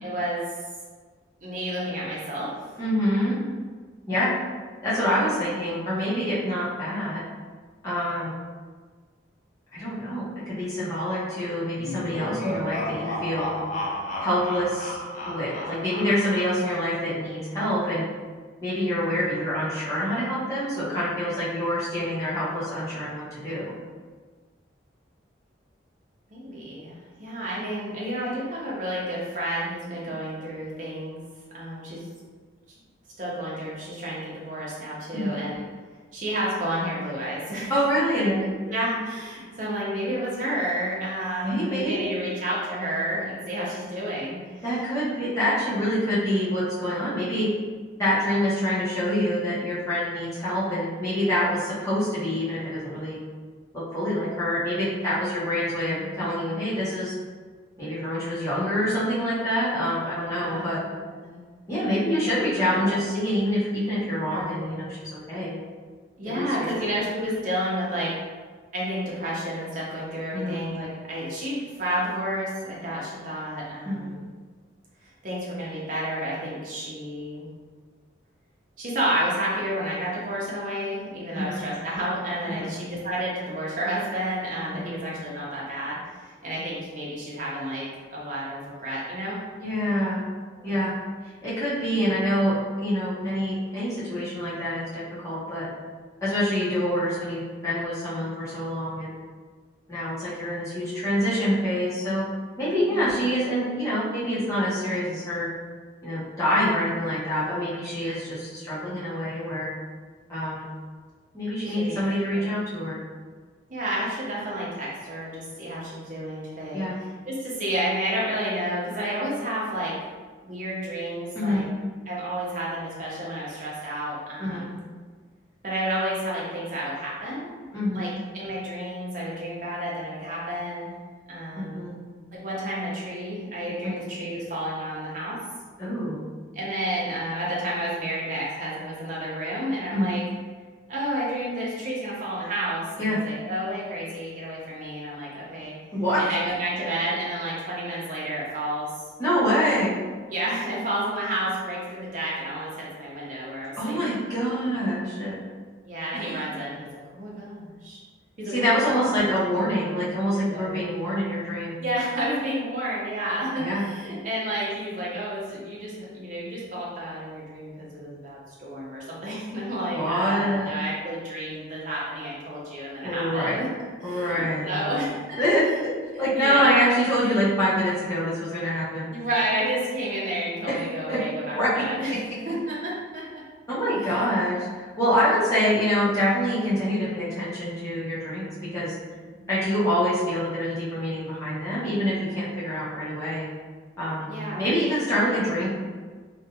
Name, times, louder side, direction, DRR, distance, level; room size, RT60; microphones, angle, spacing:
voice 1, 0.0-0.5 1.4-2.5 26.3-31.2 31.5-32.1 33.2-35.6 36.1-37.7 38.2-44.6 56.0-56.1 60.2-60.6 60.9-61.4 62.2-63.0 64.2-64.8 66.2-68.1 68.7-74.2 75.2-77.5 78.8-87.8 88.1-89.4 90.5-90.9 97.1-97.2 102.9-103.2 111.6-112.0 112.3-112.6 113.7-119.9 120.4-121.6 122.1-124.7 125.6-127.7 127.9-130.9 131.3-131.9 132.3-135.4 136.5-140.2 140.9-145.7 146.2-148.9 150.3-154.1 155.9-158.0 158.4-158.8 159.1-159.2 159.5-160.8 161.8-173.7 174.0-175.4 176.1-176.7 179.1-182.1 182.5-183.4 184.0-184.4 189.3-189.5 194.3-194.7, right 1 dB, 45° right, -5 dB, 0.7 m, -31 dB
voice 2, 2.8-3.4 4.1-4.3 4.8-7.2 7.8-8.3 9.7-13.5 14.2-15.0 15.2-18.0 18.6-23.7 35.1-35.3 37.7-38.3 41.4-42.0 44.6-47.5 48.0-53.2 53.7-57.1 57.8-60.8 61.7-65.5 66.3-66.9 70.3-70.6 73.8-74.0 81.3-81.6 82.6-82.7 84.7-85.0 89.6-90.2 90.6-90.9 91.4-95.7 96.2-99.1 99.9-102.2 102.6-105.5 106.0-109.7 110.3-110.7 111.3-113.0 116.7-117.0 121.3-121.7 124.4-124.7 127.7-128.1 131.6-132.0 133.8-134.1 135.8-136.2 139.9-140.1 143.0-143.2 145.9-146.2 149.2-150.0 153.8-155.4 156.1-156.4 158.5-161.8 163.6-163.8 169.9-170.7 173.0-173.6 174.0-175.0 175.4-175.9 176.2-179.0 180.7-180.8 181.1-181.2 181.5-181.7 182.1-182.2 183.7-188.9 189.5-193.5 194.0-195.7, equal, 15° left, -10 dB, 0.9 m, -26 dB
sound 1, 11.7-16.9, left 1 dB, 40° left, 0.5 m, -33 dB
2.8 x 2.4 x 2.8 m, 1.5 s
head